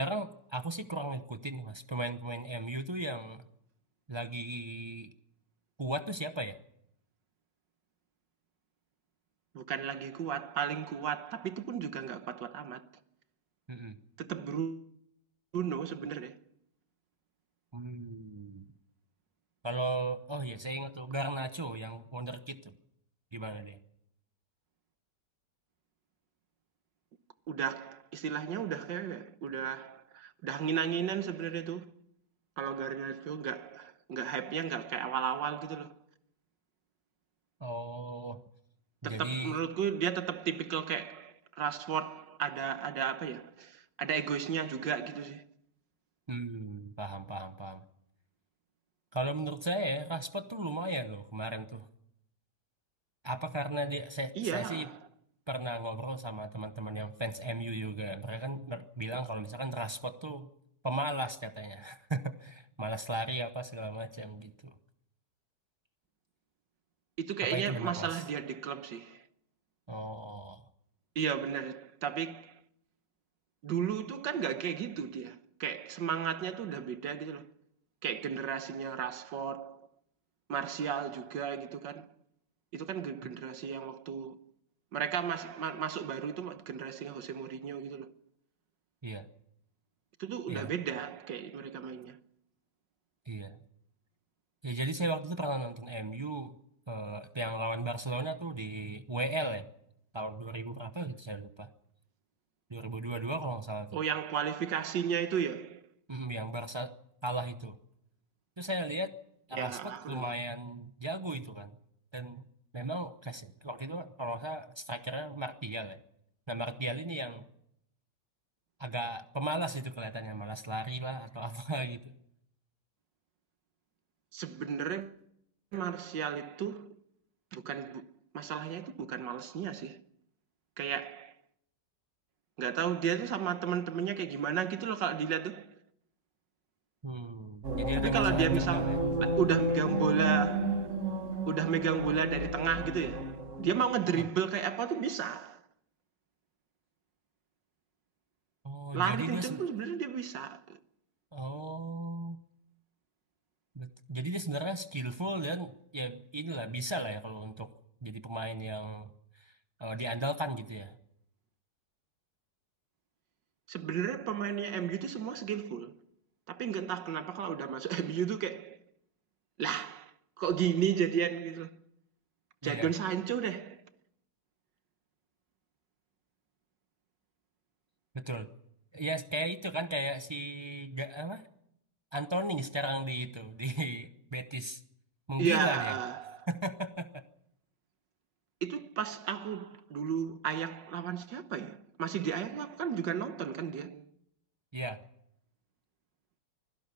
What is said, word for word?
Sekarang aku sih kurang ngikutin Mas, pemain-pemain M U tuh yang lagi kuat tuh siapa ya? Bukan lagi kuat, paling kuat, tapi itu pun juga nggak kuat-kuat amat. Mm-mm. Tetap Bruno sebenarnya. Hmm. Kalau oh ya saya ingat tuh Garnacho yang wonderkid tuh. Gimana dia? Udah istilahnya udah kayak udah udah angin-anginan sebenarnya tuh. Kalau Garnacho nggak nggak hype-nya nggak kayak awal-awal gitu loh. Oh, Tetap jadi menurutku dia tetap tipikal kayak Rashford, ada ada apa ya? Ada egoisnya juga gitu sih. hmm, paham paham paham. Kalau menurut saya ya, Rashford tuh lumayan loh kemarin tuh. Apa karena dia saya, saya sih Iya, pernah ngobrol sama teman-teman yang fans M U juga. Mereka kan ber- bilang kalau misalkan Rashford tuh pemalas katanya. Malas lari apa segala macam gitu. itu Apa itu kayaknya benar, Mas? masalah dia di klub sih. Oh. Iya bener, tapi dulu tuh kan nggak kayak gitu dia. Kayak semangatnya tuh udah beda gitu loh. Kayak generasinya Rashford, Martial juga gitu kan. Itu kan generasi yang waktu mereka masih ma- masuk baru itu generasinya Jose Mourinho gitu loh. Iya, Itu tuh udah iya, beda kayak mereka mainnya. iya. Ya jadi saya waktu itu pernah nonton M U eh, yang lawan Barcelona tuh di W L ya. Tahun dua ribu berapa gitu saya lupa. dua ribu dua puluh dua kalau nggak salah tuh. Oh yang kualifikasinya itu ya, Hmm, yang Barca kalah itu. Terus saya lihat yang Rashford aku lumayan jago itu kan. Dan memang kasih waktu itu kalau saya strikernya Martial ya. Nah Martial ini yang agak pemalas itu kelihatannya, malas lari lah atau apa gitu. sebenarnya Martial itu bukan bu- masalahnya itu bukan malesnya sih. Kayak nggak tahu dia tuh sama temen-temennya kayak gimana gitu loh kalau dilihat tuh. Hmm, jadi Tapi ada kalau masalah dia misal mental ya. udah megang bola, udah megang bola dari tengah gitu ya, dia mau Hmm. ngedribble kayak apa tuh bisa. Oh, Lari jadi dia kenceng pun se- sebenarnya dia bisa. oh, bet- jadi dia sebenarnya skillful dan ya inilah bisa lah ya kalau untuk jadi pemain yang eh, diandalkan gitu ya. Sebenarnya pemainnya M U itu semua skillful. Tapi nggak entah kenapa kalau udah masuk M U tuh kayak, lah kok gini jadian gitu. Jadon Iya. Sancho deh. Betul. Ya kayak itu kan kayak si ga- apa? Anthony sekarang di itu di Betis Iya, menggila dia. itu pas aku dulu Ayak lawan siapa ya? Masih di Ayak aku kan juga nonton kan dia. Iya,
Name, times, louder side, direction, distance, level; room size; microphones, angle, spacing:
voice 1, 0.0-3.5 4.1-5.1 5.8-6.6 13.7-14.0 17.7-18.7 19.6-22.7 23.3-23.8 37.6-38.4 39.0-39.6 46.3-47.8 49.1-51.9 53.2-54.9 55.5-60.5 60.8-64.7 67.5-68.2 69.9-70.7 89.0-89.3 90.5-90.7 93.3-93.6 94.6-96.5 96.9-99.7 100.1-101.7 102.7-104.0 106.1-106.9 107.2-107.8 108.6-109.1 109.5-111.7 112.1-112.5 112.7-116.0 116.5-117.4 118.8-122.1 137.0-139.0 144.1-144.2 148.6-149.6 151.3-152.4 153.7-157.7 158.0-159.1 159.4-159.5 159.8-161.0 172.6-172.9 178.1-178.5 178.9-181.4 182.1-184.8 185.3-185.9 186.5-187.2 194.7-195.0, right 1 dB, 25° right, 0.5 m, -36 dB
voice 2, 9.6-12.8 14.2-14.9 15.5-16.4 27.5-31.9 32.6-35.9 39.0-45.4 54.4-54.9 67.2-69.2 71.2-72.6 73.6-77.5 78.0-79.9 80.5-82.1 82.7-84.4 84.9-88.1 90.2-92.2 103.9-105.8 109.5-110.3 124.3-125.2 125.7-126.9 127.5-128.0 128.3-130.0 130.8-131.3 132.6-135.8 138.0-140.9 141.5-145.6 148.9-150.8 163.7-165.9 166.5-168.8 169.6-171.8 172.6-173.8 185.4-186.5 188.6-194.1, right 8 dB, 85° right, 1.7 m, -34 dB
sound 1, 137.6-143.8, right 1 dB, 45° right, 1.8 m, -31 dB
24.5 x 16.5 x 6.9 m
omnidirectional pair, 1.9 m